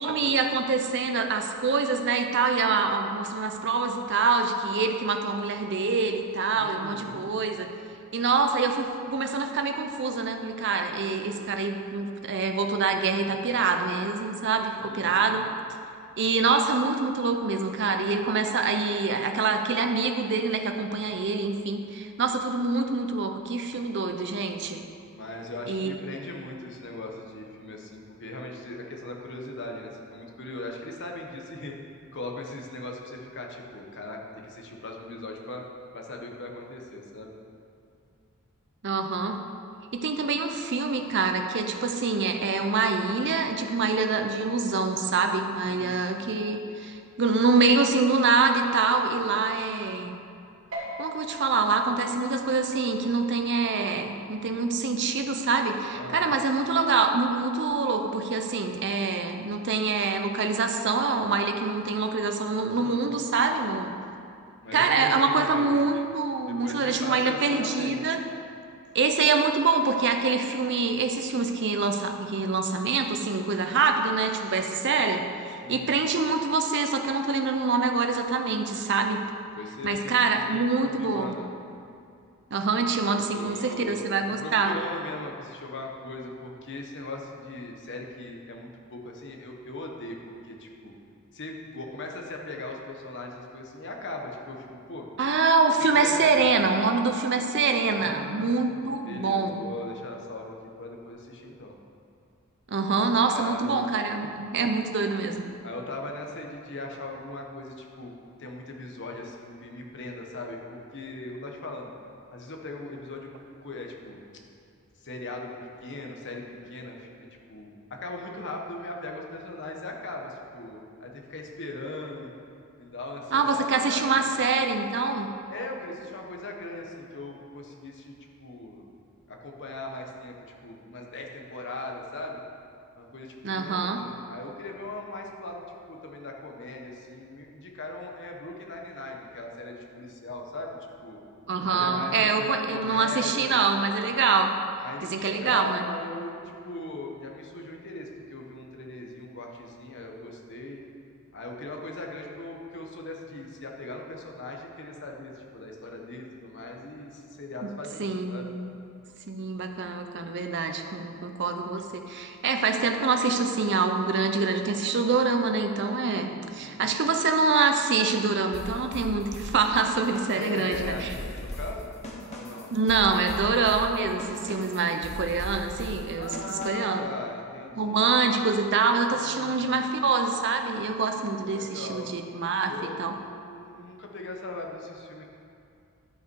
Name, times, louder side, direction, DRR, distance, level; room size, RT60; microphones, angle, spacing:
voice 1, 0.0-7.7 8.1-15.5 16.2-24.8 25.7-26.0 38.8-39.4 39.9-50.1 51.0-63.9 64.7-68.2 68.9-79.2 79.8-81.4 82.5-84.7 95.2-99.6 102.7-105.4 123.3-125.3 133.4-134.0 141.5-144.6 145.0-145.8 157.6-157.7 158.0-158.7 159.3-171.1 172.7-176.4 176.6-177.0 177.8-183.1, right 4 dB, 55° right, 6 dB, 0.6 m, -25 dB
voice 2, 6.5-7.3 14.8-15.6 25.1-35.7 35.9-37.3 45.6-46.5 55.9-56.4 62.8-63.3 64.6-65.8 66.5-68.1 75.6-76.0 79.6-81.5 83.1-84.1 84.4-90.2 90.4-90.9 91.3-95.1 95.8-96.4 98.0-101.7 103.2-104.2 105.6-108.1 108.4-111.9 112.3-113.3 113.6-114.2 115.0-115.5 115.8-122.3 122.8-124.4 125.5-128.8 129.3-132.4 133.0-141.2 141.7-143.5 144.8-150.8 151.3-158.5 166.2-167.0 170.3-172.0 172.3-172.8 176.2-178.0 179.1-179.9 181.5-182.1 182.7-185.2, left 2 dB, 60° left, 2 dB, 1.1 m, -39 dB
sound 1, 50.7-57.5, equal, 85° right, 2.0 m, -44 dB
sound 2, 168.5-177.0, left 1 dB, 30° left, 1.1 m, -39 dB
11.5 x 5.6 x 4.6 m, 2.5 s
head